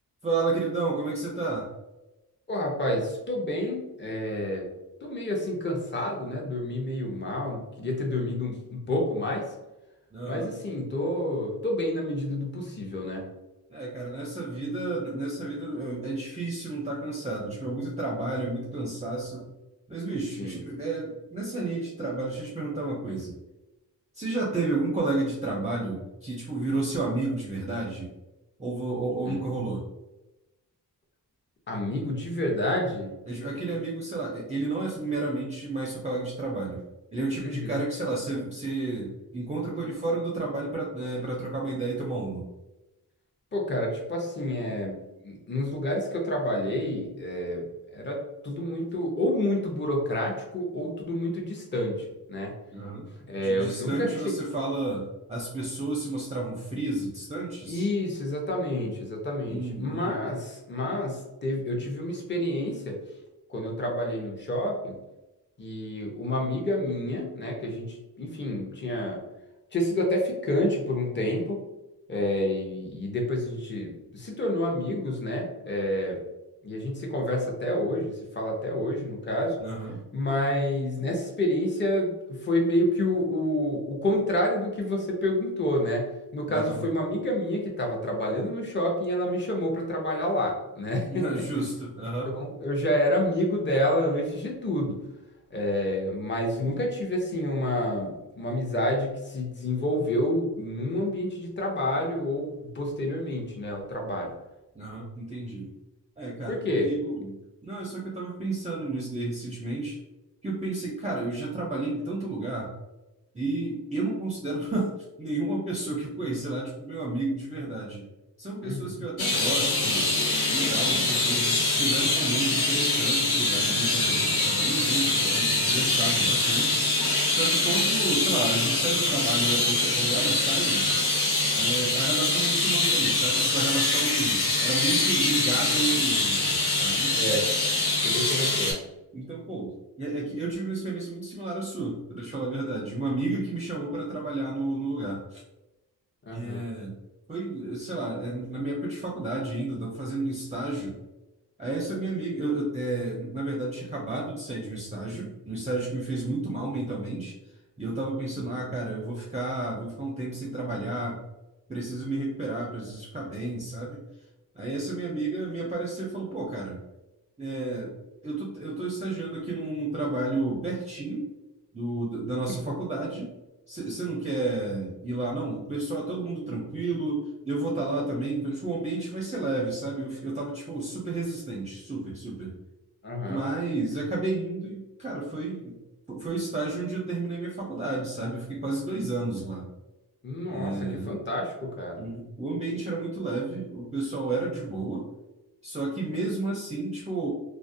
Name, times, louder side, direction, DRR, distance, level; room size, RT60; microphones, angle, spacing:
voice 1, 0.2-1.7 10.1-10.5 13.7-19.5 19.9-23.4 24.1-28.1 28.6-29.8 33.3-36.8 37.1-42.4 52.7-53.1 53.4-57.9 59.5-60.1 79.6-80.0 86.5-86.8 91.1-92.3 104.8-105.7 106.2-107.3 107.6-110.0 110.4-112.7 113.3-114.9 115.2-118.0 118.4-120.1 120.5-126.8 127.3-130.9 131.5-137.2 139.1-139.7 140.0-145.4 146.3-146.9 147.3-151.0 151.6-157.3 157.8-161.2 161.7-164.0 164.5-166.8 167.4-167.9 168.2-171.3 171.7-173.4 173.7-182.5 183.3-185.8 186.1-189.7 190.5-191.1 191.9-195.1 195.6-197.3, right 2 dB, 20° right, -3 dB, 0.5 m, -31 dB
voice 2, 2.5-4.7 5.0-9.5 10.3-13.2 20.4-20.6 29.2-29.4 31.7-33.1 37.4-37.8 43.5-45.0 45.2-47.6 47.9-52.5 53.3-54.3 57.7-63.0 63.5-64.9 65.6-69.2 69.7-71.6 72.1-76.2 76.6-79.6 80.1-91.3 92.2-95.0 95.5-104.3 106.5-106.9 118.6-119.0 137.1-137.4 138.0-138.8 146.3-146.6 183.0-183.4 190.2-192.0, left 1 dB, 30° left, 0 dB, 0.7 m, -29 dB
sound 1, 119.2-138.7, left 2 dB, 75° left, 0.8 m, -24 dB
2.4 x 2.0 x 2.6 m, 1.0 s
cardioid pair, 60°, 39 cm